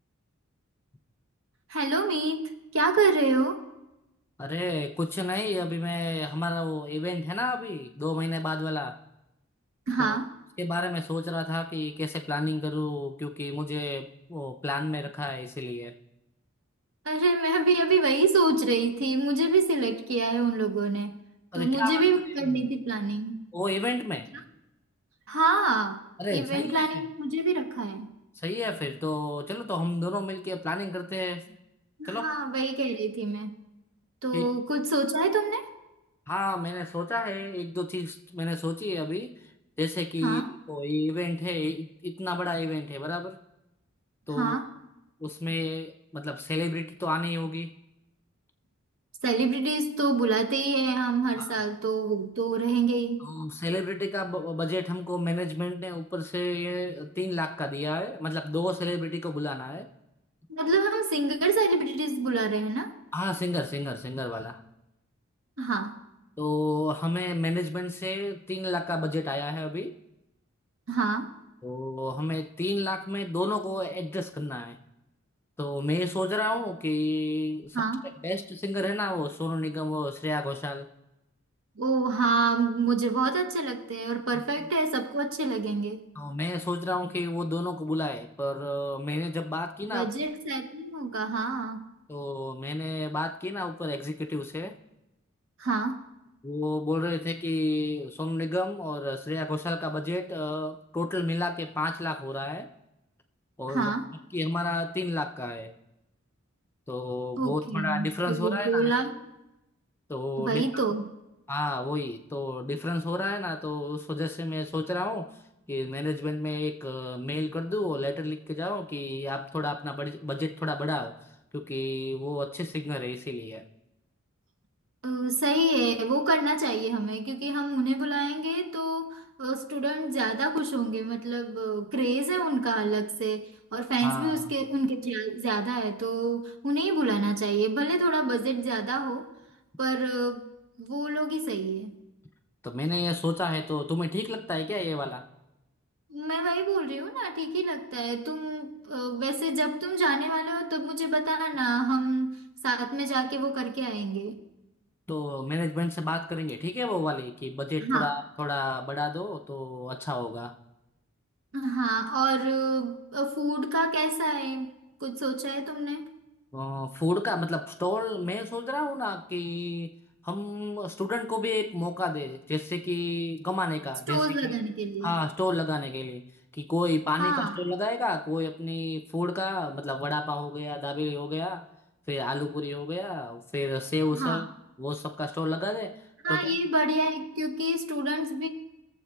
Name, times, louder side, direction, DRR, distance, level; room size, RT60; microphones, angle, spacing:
voice 1, 1.7-3.6 9.9-10.3 17.0-21.2 21.5-23.4 25.3-26.0 26.3-28.1 32.0-33.5 34.2-35.7 40.2-40.5 44.4-44.7 49.2-53.2 60.5-62.9 65.6-65.9 70.9-71.3 77.7-78.0 81.8-86.0 89.9-91.8 95.6-96.0 103.7-104.1 107.4-109.2 110.4-111.0 125.0-139.3 139.8-140.4 140.8-142.0 146.1-152.3 152.6-154.4 157.8-158.1 161.5-164.7 165.0-166.1 174.1-175.1 177.2-177.6 184.1-184.4 186.2-188.5, right 3 dB, 65° right, 6 dB, 0.8 m, -27 dB
voice 2, 4.4-9.0 10.0-10.2 10.6-15.9 21.5-22.0 22.4-22.5 23.5-24.3 26.2-26.8 28.3-31.6 32.1-32.3 34.3-34.4 36.3-39.3 39.8-40.4 40.7-43.4 44.3-44.6 45.2-47.7 51.4-51.5 53.2-59.9 63.1-64.6 66.4-70.0 71.6-74.8 75.6-77.9 78.2-80.9 86.2-90.1 92.1-94.8 96.4-102.7 103.6-103.9 104.3-105.7 106.9-109.0 110.1-110.6 111.5-115.3 115.7-121.2 121.5-123.6 134.0-134.5 142.6-145.2 155.1-160.6 166.5-169.9 170.2-174.5 175.0-176.2 176.5-181.7 182.1-184.5 184.8-186.6, left 2 dB, 10° left, 5 dB, 0.4 m, -31 dB
21.0 x 7.3 x 2.3 m, 0.92 s
head